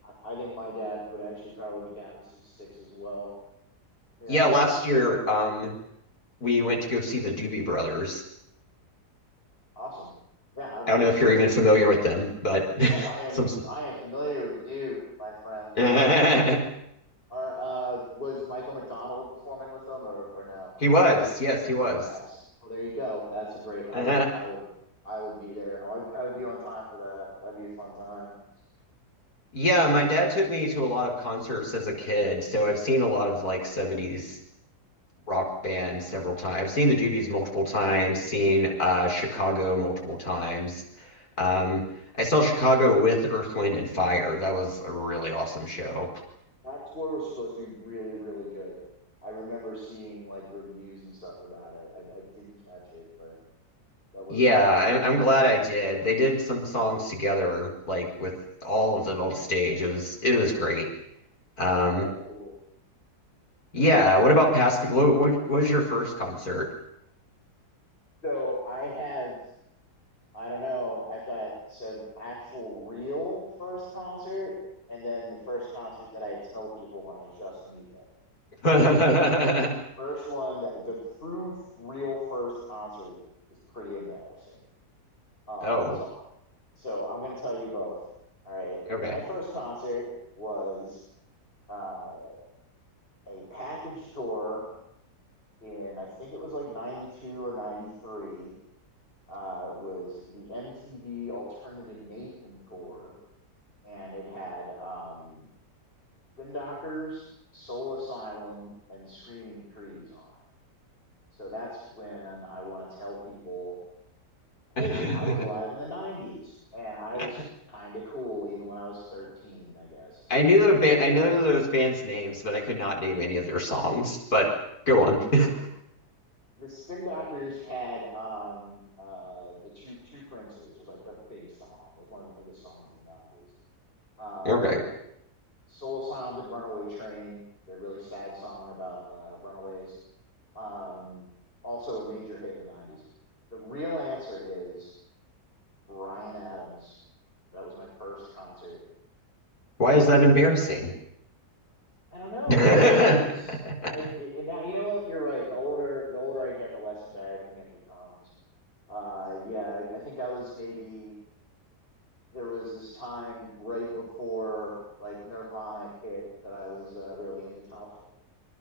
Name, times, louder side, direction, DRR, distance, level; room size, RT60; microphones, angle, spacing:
voice 1, 0.0-3.3 4.2-4.5 9.8-10.1 10.5-11.7 12.9-16.5 17.3-20.7 22.0-24.7 25.0-28.3 46.6-48.8 49.2-53.4 54.1-55.2 61.9-62.5 68.2-69.4 70.3-74.5 74.9-78.1 80.0-83.2 83.7-84.6 85.5-86.1 86.8-87.9 88.4-90.1 90.4-91.0 91.7-92.4 93.3-94.7 95.6-98.6 99.3-103.1 103.8-105.5 106.4-107.2 107.5-110.3 111.4-113.8 114.7-117.4 117.7-120.2 120.8-121.2 126.6-133.5 134.2-134.9 135.7-137.4 137.7-139.9 140.5-141.3 141.6-143.0 143.5-144.9 145.9-146.9 147.5-148.8 150.4-150.7 152.1-153.5 153.9-158.3 158.9-161.1 162.3-168.0, equal, 30° left, -3 dB, 8.2 m, -37 dB
voice 2, 4.3-5.7 6.4-8.2 10.9-13.1 13.4-13.5 15.8-16.6 20.8-22.0 23.9-24.3 29.5-34.4 35.3-40.8 41.4-41.8 42.2-46.1 54.3-60.9 61.6-62.1 63.7-66.7 78.6-79.7 85.6-86.0 88.9-89.2 114.8-115.3 117.2-117.3 120.3-124.5 124.9-125.5 134.5-134.8 149.8-150.9 152.5-153.9, left 1 dB, 60° left, 2 dB, 5.3 m, -23 dB
27.0 x 25.5 x 7.2 m, 0.74 s
omnidirectional pair, 1.8 m